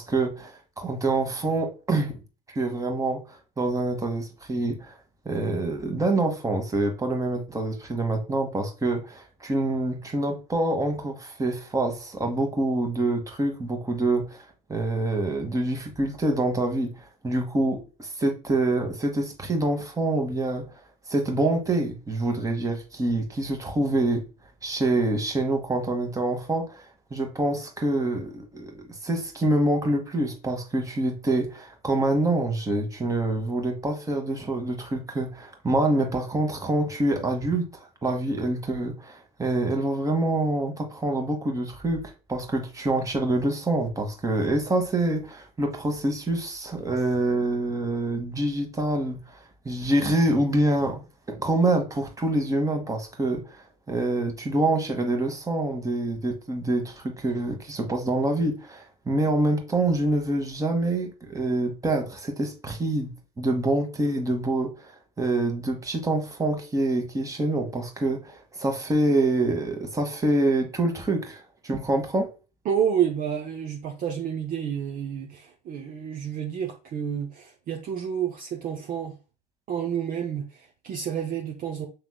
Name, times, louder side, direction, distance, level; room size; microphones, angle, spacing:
voice 1, 0.0-2.1 2.5-5.0 5.2-14.4 14.7-20.6 21.1-24.2 24.6-37.7 38.0-49.2 49.6-51.0 51.3-63.1 63.4-64.9 65.2-72.3, right 2 dB, 15° right, 1.3 m, -26 dB
voice 2, 72.6-79.1 79.7-81.9, right 8 dB, 40° right, 0.8 m, -29 dB
6.3 x 3.3 x 2.2 m
hypercardioid pair, 75°, 21 cm